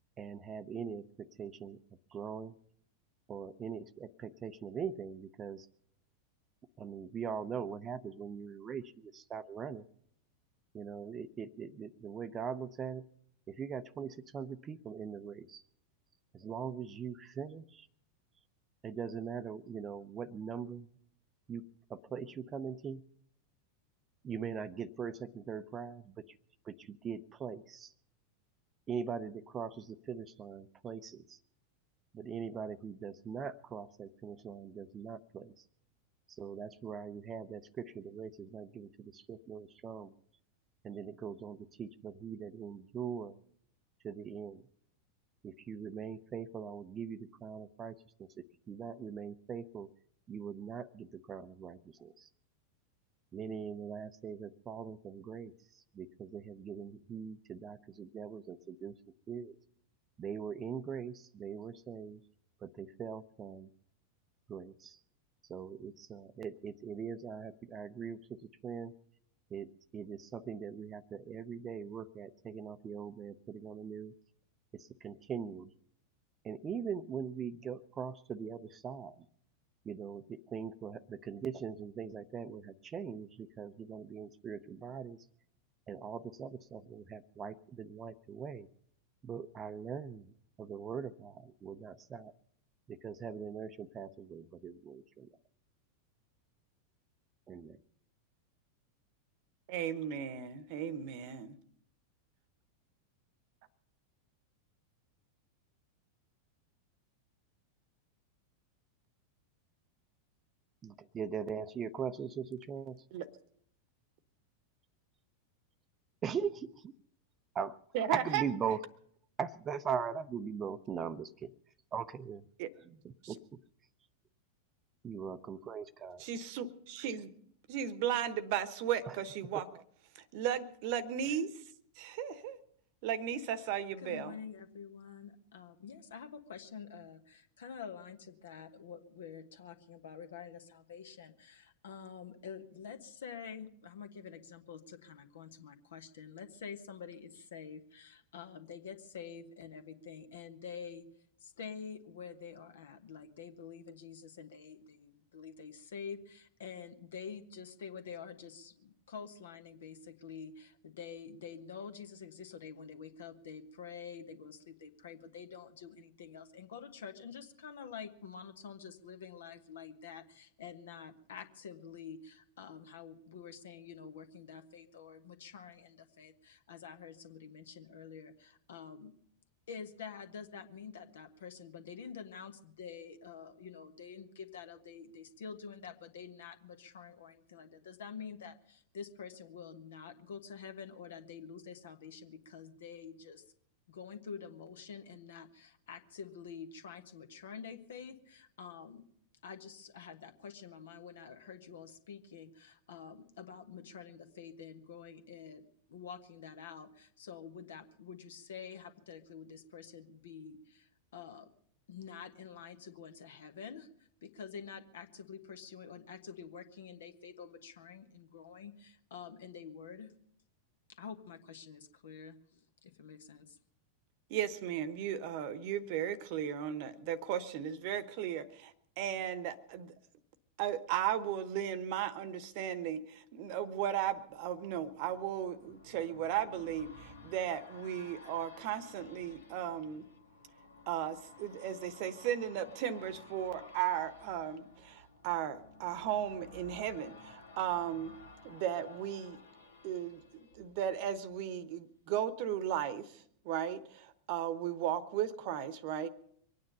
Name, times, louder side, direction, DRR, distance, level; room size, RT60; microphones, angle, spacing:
voice 1, 0.2-1.8 2.1-2.6 3.3-5.7 6.8-9.9 10.7-13.1 13.5-15.6 16.3-17.9 18.8-20.9 21.5-21.6 21.9-23.0 24.2-26.4 26.6-27.9 28.9-31.4 32.1-35.6 36.3-40.1 40.8-43.4 44.0-44.7 45.4-48.3 48.7-49.9 50.3-52.3 53.3-59.0 59.3-59.6 60.2-62.2 62.6-63.7 64.5-65.0 65.5-68.9 69.5-74.1 74.7-75.7 76.4-79.3 79.8-85.3 85.9-88.7 89.2-92.3 92.9-95.3 97.5-97.8 110.8-113.0 116.2-116.7 117.6-117.7 118.1-118.8 119.4-121.5 121.9-122.4 123.3-123.4 125.0-126.2 129.1-129.2 129.5-129.8, right 7 dB, 25° right, 14 dB, 0.6 m, -41 dB
voice 2, 99.7-101.5 113.1-113.3 117.9-118.4 122.6-122.7 126.2-127.3 127.7-129.7 130.1-131.5 132.0-132.6 133.0-134.3 224.3-229.9 230.6-240.1 240.9-248.1 248.4-249.4 249.8-250.2 250.5-256.1, right 10 dB, 45° right, 15 dB, 1.0 m, -36 dB
voice 3, 134.0-151.0 151.4-179.1 179.7-193.4 193.9-199.0 199.4-211.5 211.9-213.9 214.2-220.1 220.9-223.6, left 7 dB, 60° left, 8 dB, 1.3 m, -48 dB
sound 1, 233.7-251.4 251.8-251.9, left 3 dB, 80° left, 2.2 m, -55 dB
24.0 x 9.5 x 5.5 m, 0.66 s
figure-of-eight pair, 90°, 0 cm